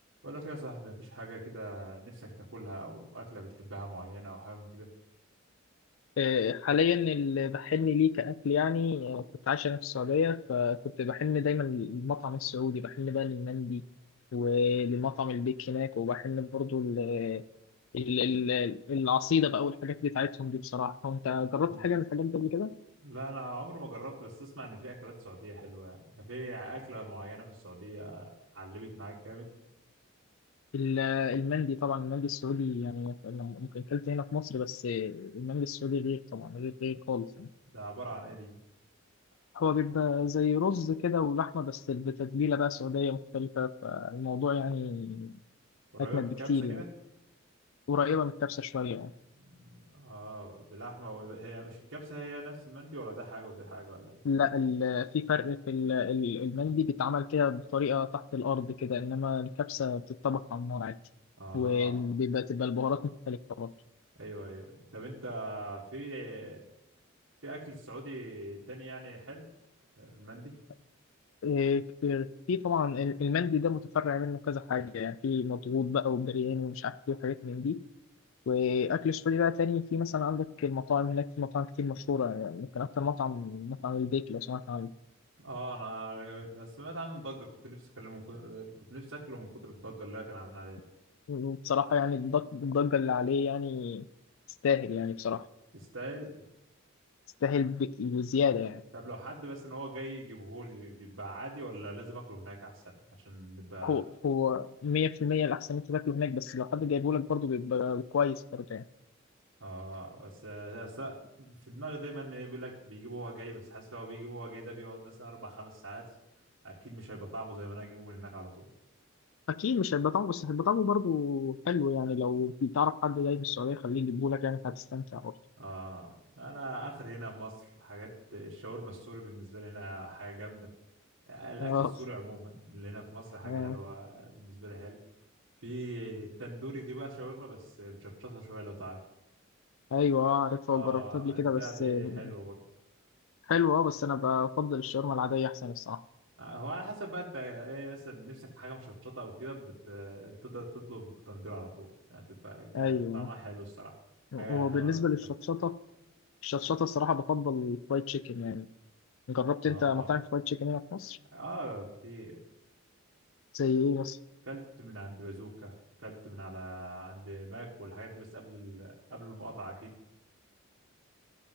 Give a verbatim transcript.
ولا يا صاحبي مفيش حاجة كده نفسك تاكلها أو أكلة بتحبها معينة أو حاجة كده؟ آه، حاليا اللي بحن ليه كأكل يعني آه، كنت عايش أنا في السعودية، فكنت بحن دايما للمطعم السعودي، بحن بقى للمندي ولمطعم البيك هناك، وبحن برضو ال- ال- ال- العصيدة بقى والحاجات بتاعتهم دي. بصراحة أنت جربت حاجة من الحاجات دي قبل كده؟ لا أنا عمري ما جربت، بس أسمع إن في أكلات سعودية حلوة. يعني أنت في أكلة معينة في السعودية علمت معاك جامد؟ ال- المندي طبعا، المندي السعودي يعني أنا ممكن أكلت هنا في مصر، بس المندي السعودي غير طبعا، غير غير خالص يعني. ده عبارة عن إيه دي؟ هو بيبقى زي رز كده ولحمة، بس بتتبيلة بقى سعودية مختلفة، فالموضوع يعني قريبة أجمد من بكتير الكبسة يعني. كده؟ قريبة من الكبسة شوية يعني. آه بلحمة و... هي مش الكبسة هي نفس المندي ولا ده حاجة وده حاجة ولا إيه؟ لا، ال- في فرق في ال- ال- المندي بيتعمل كده بطريقة تحت الأرض كده، إنما الكبسة بتطبخ على النار عادي، آه وبيبقى تبقى البهارات مختلفة برضه. أيوه أيوه. طب أنت في في أكل سعودي تاني يعني حلو المندي؟ إيه، في طبعا المندي ده متفرع منه كذا حاجة يعني، في مضغوط بقى وبرياني ومش عارف ايه وحاجات من دي. وأكل سعودي بقى تاني، في مثلا عندك المطاعم هناك، في مطاعم كتير مشهورة يعني، ممكن أكتر مطعم مطعم البيك لو سمعت عنه. اه انا سمعت عنه ضجة، كنت نفسي اكله من كتر كنت نفسي اكله من كتر الضجة اللي هي كان عاملها دي. بصراحة يعني الضج- الضجة اللي عليه يعني تستاهل يعني بصراحة. تستاهل. تستاهل بك وزيادة يعني. طب لو حد بس ان هو جاي يجيبهولي بيبقى عادي ولا لازم اكله هناك احسن عشان هو نبقى؟ هو مية في المية الأحسن أنت تاكله هناك، بس لو حد جايبه لك برضه بيبقى كويس برضه يعني. اه بس بس في دماغي دايما ان بيقول لك بيجيبه هو جاي، بس حاسس لو هو بيجيبه هو جاي ده بيقعد مثلا اربع خمس ساعات، اكيد مش هيبقى طعمه زي ما انا اجيبه من هناك على طول. أكيد مش هيبقى طعمه، بس هيبقى طعمه برضه حلو يعني، لو تعرف حد جاي من السعودية خليه يجيبه لك يعني، هتستمتع برضه. اه انا اخر هنا في مصر حاجات الشاورما السوري بالنسبه لي هنا حاجه جامده. الاكل آه. السوري عموما اللي هنا في مصر حاجه آه. حلوه بالنسبه لي حلو. في التندوري دي بقى شاورما بس مشطشطه شويه لو تعرف. أيوه، آه، عارفها وجربتها قبل اه كده، ده بس دي حلوه برضه. حلوة. آه، بس أنا بفضل الشاورما العادية أحسن الصراحة. آه، هو على حسب بقى انت ايه، مثلا نفسك في حاجه مشطشطه او كده بت- تقدر تطلب تندوري على طول، هتبقى بيبقى أيوه. طعمها حلو الصراحه. حاجه وبالنسبة مختلفه. للشطشطة، الشطشطة الصراحة بفضل الفرايد تشيكن يعني. جربت أنت اه مطاعم فرايد تشيكن هنا في مصر؟ اه كتير. زي إيه مثلا؟ كلت من عند بازوكا، كلت من على عند ماك والحاجات دي، بس قبل ال- قبل المقاطعه اكيد.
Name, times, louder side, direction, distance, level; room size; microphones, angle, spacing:
voice 1, 0.2-4.9 21.6-21.9 23.0-29.5 37.7-38.6 45.9-46.9 49.4-54.2 61.4-61.9 64.2-66.6 67.4-69.5 70.0-70.6 85.4-90.8 95.7-96.4 98.9-104.0 109.6-116.1 116.6-118.7 125.6-130.7 131.3-135.0 135.6-139.0 140.7-142.6 146.4-153.9 154.3-155.0 155.2-155.3 159.6-160.1 161.3-162.4 164.4-169.9, right 1 dB, 75° right, 1.8 m, -42 dB
voice 2, 6.2-13.8 14.3-17.4 17.9-22.8 30.7-37.5 39.5-45.3 46.0-46.8 47.9-49.1 54.2-61.0 61.5-63.7 71.4-77.8 78.5-84.9 91.3-94.1 94.6-95.5 97.4-98.8 103.8-108.8 119.5-125.3 131.6-131.9 133.4-133.8 139.9-142.2 143.5-146.0 152.7-153.3 154.3-155.8 156.4-158.7 159.3-161.2 163.5-164.2, left 6 dB, 70° left, 0.4 m, -30 dB
13.0 x 6.8 x 5.6 m
head